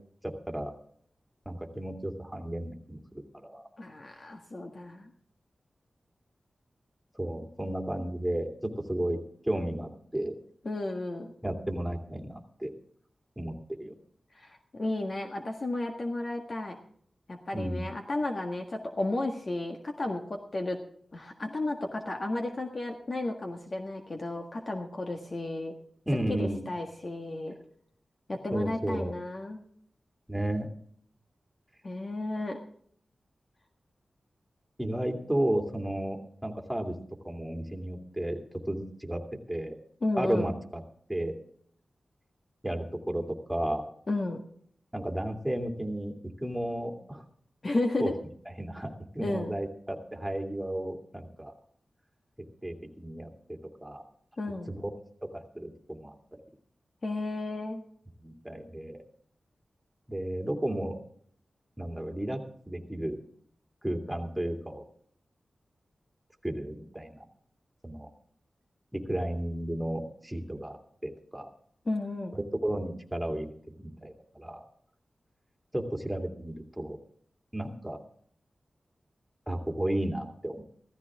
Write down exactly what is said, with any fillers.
ちゃったらなんか気持ちよさ半減な気もするから。ああ、そうだ。そう、そんな感じでちょっとすごい興味があってうんうんやってもらいたいなって思ってるよ。いいね。私もやってもらいたい。やっぱうりね、ん。頭がね、ちょっと重いし、肩も凝ってる。頭と肩あんまり関係ないのかもしれないけど、肩も凝るし、うすっきりんうしん。たいし、やってもそうらいたいそな。う。ね。ね意外とそのなんかサービスとかもお店によってちょっとずつ違ってて、え。うんアロマ使ってやるところとか、うん。うん。なんか男性向けに育毛コースみたいな育う毛ん。剤使って生え際をなんか徹底的にやってとか、うあとツん。ボ押しとかするとこもあったりへえ。みたいで、で、どこもなんだろう、リラックスできる空間というかを作るみたいな、そのリクライニングのシートがあってとか、うんうそういん。うところに力を入れてるみたいだから、ちょっと調べてみると、なんか、あ、ここいいなって思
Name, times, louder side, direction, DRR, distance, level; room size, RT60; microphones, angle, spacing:
voice 1, 0.2-0.7 1.5-3.6 7.1-9.2 9.4-10.4 11.4-12.7 13.4-13.9 17.5-17.9 26.1-26.7 28.5-29.1 30.3-30.7 34.8-36.9 37.2-39.2 39.5-39.7 40.2-40.8 41.1-41.3 42.6-43.2 43.5-43.8 44.9-46.1 46.4-47.2 48.0-48.1 48.6-51.5 52.4-54.0 54.7-54.9 55.3-56.4 58.2-59.0 60.1-61.0 61.8-62.4 62.7-63.2 63.8-64.8 66.4-67.2 67.8-68.1 68.9-70.8 71.0-71.5 72.3-73.5 73.8-74.6 75.7-77.0 77.5-78.0 79.5-80.6, right 1 dB, 5° right, 3 dB, 2.5 m, -33 dB
voice 2, 3.8-5.1 10.6-11.3 14.3-16.8 17.3-20.8 21.1-25.7 26.3-27.6 28.3-29.6 31.8-32.6 40.0-40.5 44.1-44.4 47.6-48.1 49.2-49.5 54.4-54.7 57.0-57.8 71.8-72.3, left 2 dB, 45° left, 2 dB, 1.6 m, -33 dB
16.0 x 14.5 x 3.6 m, 0.63 s
wide cardioid pair, 90°, 0 cm